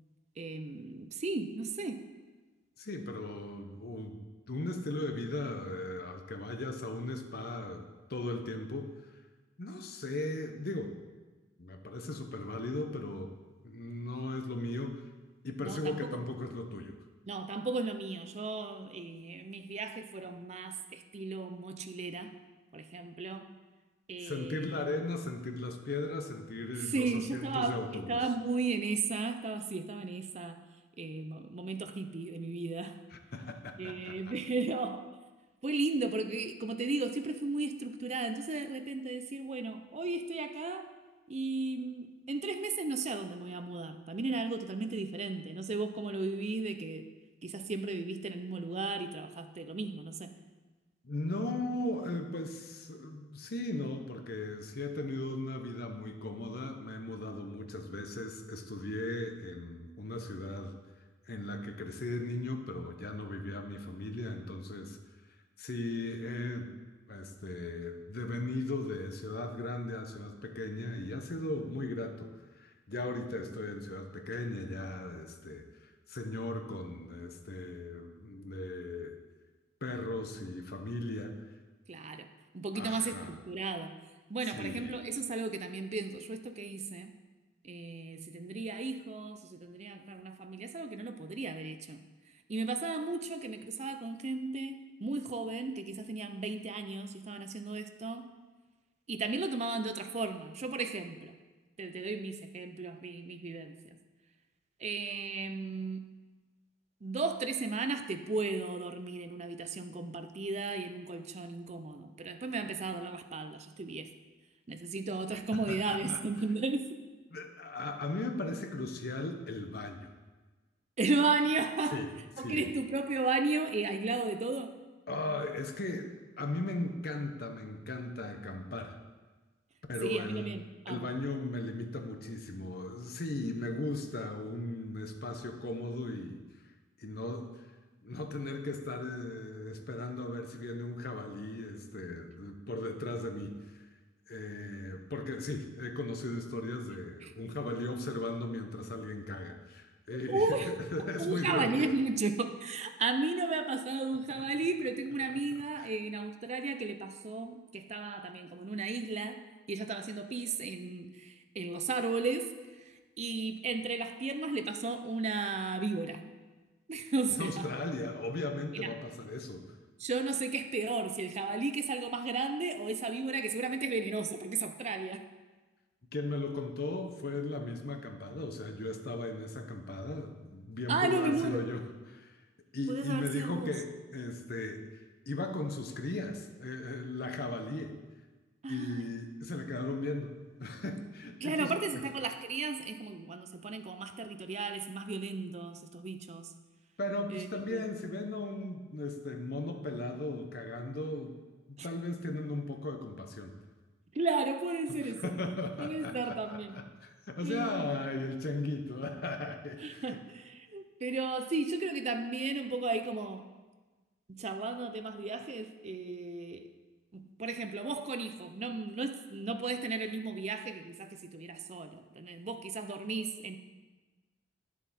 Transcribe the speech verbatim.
Em, sí, no sé. Sí, pero un, un estilo de vida eh, al que vayas a un spa todo el tiempo, no sé, digo, me parece súper válido, pero no es lo mío y No, percibo que tampoco. tampoco es lo tuyo. No, tampoco es lo mío. Yo, eh, mis viajes fueron más estilo mochilera, por ejemplo. Sentir la Eh, arena, sentir las piedras, sentir los sí, yo asientos de estaba, estaba autobús. muy en esa, estaba así, estaba en esa eh, mo- momento hippie de mi vida. Eh, pero fue lindo porque, como te digo, siempre fui muy estructurada. Entonces de repente decir, bueno, hoy estoy acá y en tres meses no sé a dónde me voy a mudar. También era algo totalmente diferente. No sé vos cómo lo vivís, de que quizás siempre viviste en el mismo lugar y trabajaste lo mismo, no sé. No, eh, pues sí, no, porque sí he tenido una vida muy cómoda, me he mudado muchas veces, estudié en una ciudad en la que crecí de niño, pero ya no vivía mi familia, entonces sí he este, devenido de ciudad grande a ciudad pequeña y ha sido muy grato. Ya ahorita estoy en ciudad pequeña, ya este, señor con este, de perros y familia. Claro, un poquito más Ajá, estructurado. Bueno, por ejemplo, sí. eso es algo que también pienso. Yo esto que hice, eh, si tendría hijos o si tendría claro, una familia, es algo que no lo podría haber hecho. Y me pasaba mucho que me cruzaba con gente muy joven, que quizás tenían veinte años y estaban haciendo esto, y también lo tomaban de otra forma. Yo, por ejemplo, te, te doy mis ejemplos, mi- mis vivencias. Em, Dos, tres semanas te puedo dormir en una habitación compartida y en un colchón incómodo, pero después me va a empezar a doler la espalda, ya estoy vieja. Necesito otras comodidades, ¿entendés? A, a mí me parece crucial el baño. El baño. Sí, ¿Vos querés tu sí. propio baño eh, aislado de todo? Ah, es que a mí me encanta, me encanta acampar, Sí, pero a mí el, también. el baño Amo. me limita muchísimo. Sí, me gusta un espacio cómodo y, y no, no tener que estar eh, esperando a ver si viene un jabalí este, por detrás de mí. Eh, porque sí, he conocido historias de un jabalí observando mientras alguien caga. Eh, Uy, es un muy jabalí es divertido. mucho. A mí no me ha pasado un jabalí, pero tengo una amiga eh, en Australia que le pasó, que estaba también como en una isla y ella estaba haciendo pis en, en los árboles y entre las piernas le pasó una víbora. O En sea, Australia, obviamente va a mira, pasar eso. yo no sé qué es peor, si el jabalí que es algo más grande o esa víbora que seguramente es venenosa porque es Australia. Quien me lo contó fue la misma acampada, o sea, yo estaba en esa acampada, bien Ah, pudo no, me haber sido muero. yo. Podés Y, y haber me sido dijo vos. que este, iba con sus crías, eh, eh, la jabalí, y se le quedaron viendo. Claro, Entonces, aparte si está con las crías, es como que cuando se ponen como más territoriales y más violentos estos bichos. pero pues Eh, también, si ven a un este, mono pelado cagando, tal vez tienen un poco de compasión. claro, puede ser eso. Puede ser también. O sea, ay, el changuito. Pero sí, yo creo que también un poco ahí como charlando de temas viajes. Eh, por ejemplo, vos con hijos, no, no, es- no podés tener el mismo viaje que quizás que si tuvieras solo. ¿Entendés? Vos quizás dormís en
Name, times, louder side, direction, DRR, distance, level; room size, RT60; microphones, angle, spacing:
voice 1, 0.4-2.1 15.6-16.2 17.3-22.3 22.7-23.5 24.1-24.7 26.8-30.6 31.0-33.0 33.8-35.1 35.6-40.8 41.3-47.1 47.4-50.3 81.9-82.3 82.5-83.9 84.3-87.1 87.6-92.0 92.5-98.3 99.1-101.3 101.8-103.8 104.8-106.1 107.0-114.1 114.7-117.0 121.0-122.0 122.4-124.8 130.0-131.1 147.2-147.3 150.3-150.7 151.2-159.4 159.7-166.3 166.9-167.7 168.7-168.9 170.0-175.2 180.9-181.7 182.9-183.7 188.6-189.1 191.4-196.5 197.3-197.9 201.8-201.9 204.1-205.3 205.8-206.8 207.4-208.1 209.8-213.5 214.3-216.7 217.1-223.6, right 3 dB, 35° right, 8 dB, 0.5 m, -35 dB
voice 2, 2.8-4.2 4.5-8.9 9.6-10.9 11.6-13.3 13.6-15.0 15.4-16.9 24.2-28.2 33.3-34.3 51.0-60.8 61.3-65.0 65.6-66.7 67.1-79.2 79.8-81.4 82.7-83.3 84.5-85.0 115.5-116.2 117.3-120.1 121.9-122.1 122.4-122.7 125.1-126.1 126.4-129.0 129.9-130.5 130.9-136.4 137.0-137.7 138.0-143.8 144.3-151.9 167.4-169.6 176.1-181.8 182.1-182.4 182.7-184.8 185.3-188.0 188.7-191.7 197.0-201.4 201.7-203.6 205.2-210.0, left 2 dB, 55° left, 6 dB, 0.8 m, -37 dB
9.4 x 7.2 x 4.2 m, 1.2 s
head